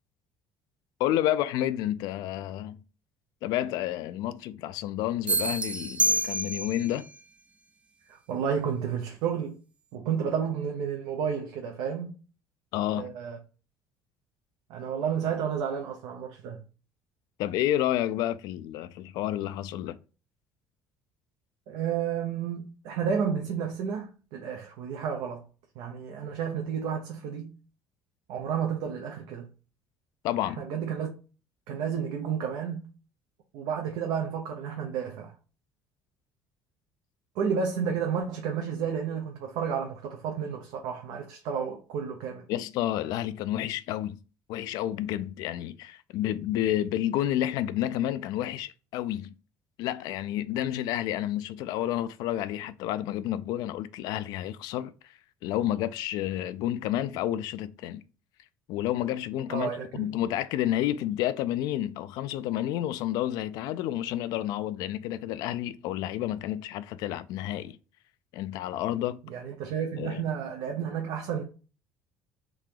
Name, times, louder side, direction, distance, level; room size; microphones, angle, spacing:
voice 1, 1.0-2.8 3.4-7.1 12.7-13.2 17.4-20.0 30.2-30.6 42.5-44.2 44.5-49.3 49.8-54.9 55.4-58.0 58.7-67.8 68.3-69.2 70.0-70.2, left 12 dB, 75° left, 0.4 m, -30 dB
sound 1, 5.3-6.9, right 1 dB, 20° right, 0.3 m, -27 dB
voice 2, 8.1-9.6 9.9-12.2 12.9-13.4 14.7-16.6 21.7-25.4 25.8-27.5 28.3-29.5 30.4-31.1 31.7-32.9 33.5-35.3 37.3-42.4 59.5-60.1 69.2-71.4, right 7 dB, 85° right, 0.7 m, -31 dB
3.7 x 2.8 x 4.8 m
cardioid pair, 125°, 7 cm